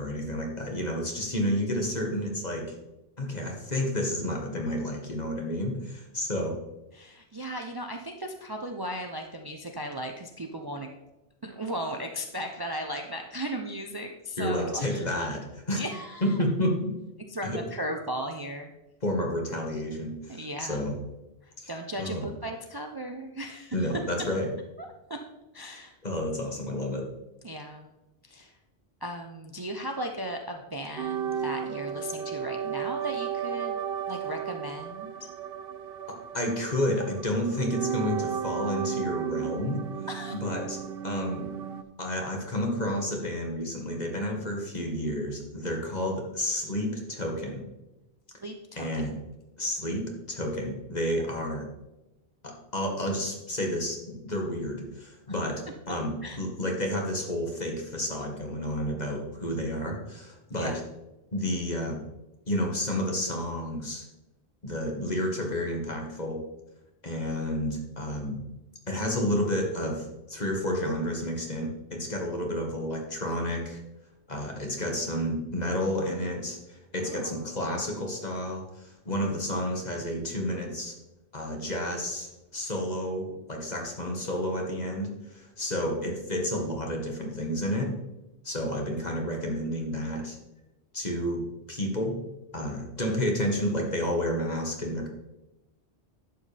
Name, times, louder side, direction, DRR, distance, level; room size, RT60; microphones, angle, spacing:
voice 1, 0.0-2.8 3.2-6.6 14.4-15.8 16.2-16.9 17.4-17.6 19.0-20.9 21.6-21.7 22.0-22.3 23.7-24.5 26.0-27.1 36.1-39.8 40.3-41.5 42.0-47.6 48.8-49.2 49.6-51.7 52.4-60.8 61.3-62.0 62.5-64.0 64.6-66.4 67.0-68.4 68.9-73.8 74.3-80.9 81.3-88.0 88.4-90.4 90.9-92.2 92.5-95.1, left 1 dB, 40° left, 1 dB, 1.7 m, -30 dB
voice 2, 6.9-10.9 11.4-15.3 15.7-16.4 17.3-18.7 20.3-20.8 21.4-23.9 25.1-25.2 25.5-26.0 27.4-27.9 28.2-28.6 29.0-33.8 34.1-35.3 40.1-40.4 48.4-49.1 55.9-56.0 56.2-56.4 60.5-60.8 62.6-62.7 77.0-77.4, equal, 25° right, 3 dB, 0.6 m, -36 dB
sound 1, 31.0-41.8, right 8 dB, 65° right, 0.8 m, -34 dB
11.0 x 7.9 x 3.4 m, 0.97 s
omnidirectional pair, 1.1 m